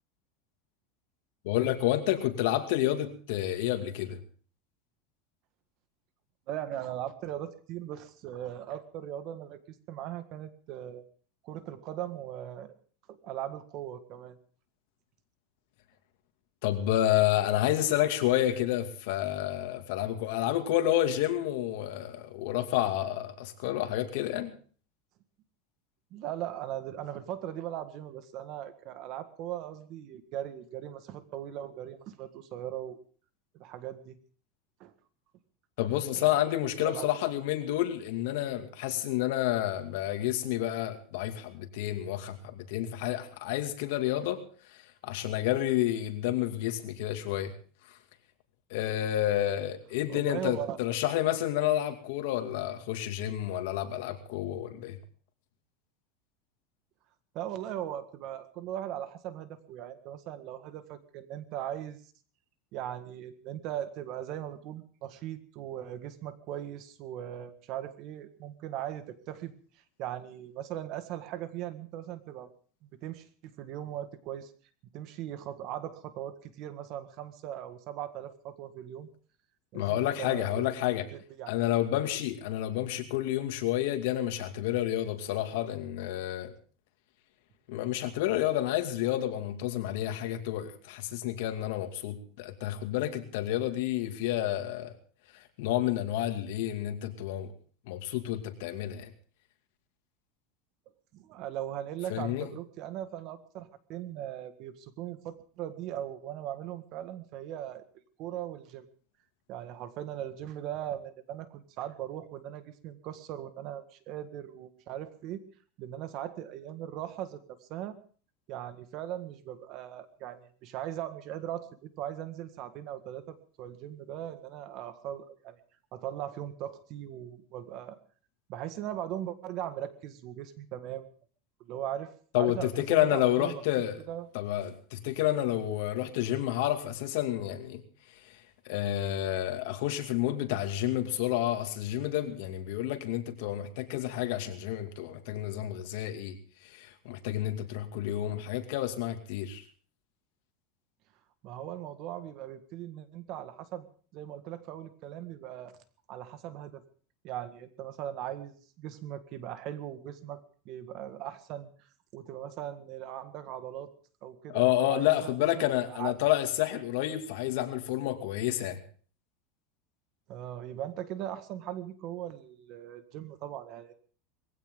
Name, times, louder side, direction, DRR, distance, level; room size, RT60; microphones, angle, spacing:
voice 1, 1.4-4.2 16.6-24.6 35.8-44.4 44.7-47.5 48.7-55.0 79.7-81.1 81.5-86.5 87.7-94.9 95.6-97.5 97.9-99.1 102.1-102.5 132.3-134.0 134.3-137.8 138.3-138.4 138.7-146.4 146.6-149.6 164.5-168.8, left 13 dB, 70° left, 6 dB, 2.5 m, -29 dB
voice 2, 6.5-11.0 11.4-12.7 13.1-14.4 26.1-33.0 33.5-34.2 34.8-34.9 36.1-36.2 36.8-37.1 50.1-50.8 57.3-62.0 62.7-69.5 70.0-72.5 73.0-74.5 74.9-79.1 79.7-80.7 81.1-81.5 101.1-107.8 108.2-108.9 109.5-115.4 115.8-118.0 118.5-125.6 125.9-128.0 128.5-131.1 131.6-133.6 134.1-134.3 151.4-153.8 154.1-155.8 156.1-156.8 157.2-161.7 162.1-163.9 164.2-165.4 165.9-166.1 170.3-173.9, right 11 dB, 50° right, 11 dB, 1.8 m, -39 dB
21.0 x 16.0 x 3.9 m, 0.43 s
supercardioid pair, 145°, 0 cm